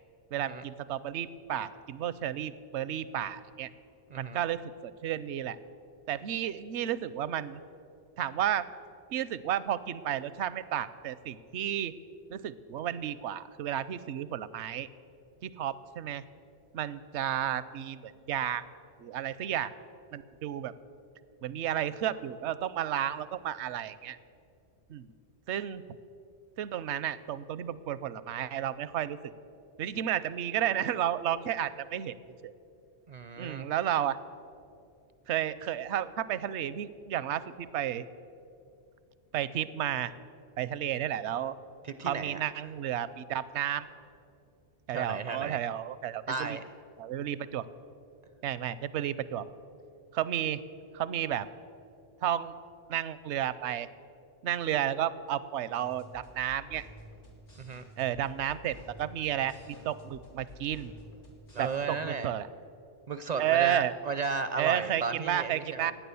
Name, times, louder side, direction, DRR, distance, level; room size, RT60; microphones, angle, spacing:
voice 1, 0.3-3.7 4.2-5.6 6.1-7.6 8.2-8.7 9.1-11.9 12.3-14.9 15.4-16.2 16.7-18.6 19.0-19.7 20.1-20.7 21.4-24.2 24.9-25.1 25.5-25.8 26.6-29.2 29.8-32.1 32.4-32.5 33.4-34.2 35.3-38.0 39.3-40.1 40.6-41.5 42.0-43.9 44.9-46.6 47.0-47.6 48.4-49.5 50.1-50.6 50.9-51.5 52.2-52.5 52.9-53.9 54.4-56.9 58.0-60.9 61.6-62.5 63.4-63.9 64.6-65.9, right 11 dB, 80° right, 16 dB, 0.9 m, -32 dB
voice 2, 33.1-33.7 41.8-42.4 44.9-45.6 46.3-46.6 57.6-57.8 61.5-62.3 63.1-65.9, right 4 dB, 50° right, 12 dB, 0.5 m, -34 dB
sound 1, 55.7-62.0, equal, 80° left, 2.7 m, -51 dB
16.0 x 9.6 x 7.0 m, 2.6 s
omnidirectional pair, 1.2 m